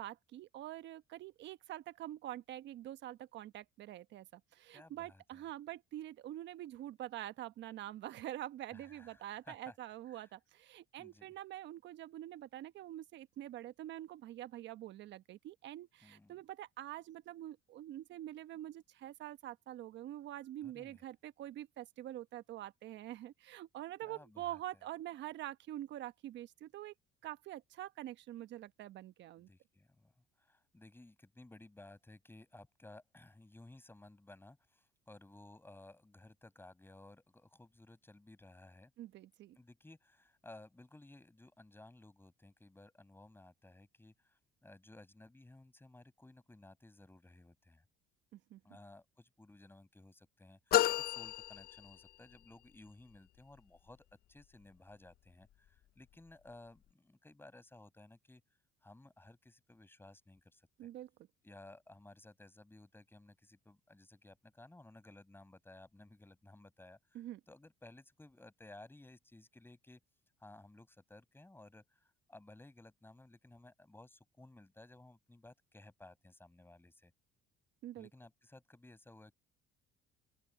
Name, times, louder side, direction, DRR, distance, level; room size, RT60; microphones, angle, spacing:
voice 1, 0.0-26.9 27.2-29.5 39.0-39.6 48.3-48.6 60.8-61.1 67.1-67.4 77.8-78.1, right 13 dB, 65° right, 1.1 m, -46 dB
voice 2, 4.7-5.4 8.7-9.8 10.1-10.3 11.0-11.3 16.0-16.4 20.6-21.0 24.0-24.6 29.4-30.1 30.4-38.9 39.6-47.8 48.6-58.4 58.8-60.9 61.4-67.2 67.5-70.0 70.4-77.1 78.0-79.3, left 2 dB, 10° left, 7.7 m, -58 dB
sound 1, 50.7-52.4, left 13 dB, 50° left, 0.5 m, -32 dB
open air
supercardioid pair, 95°, 20 cm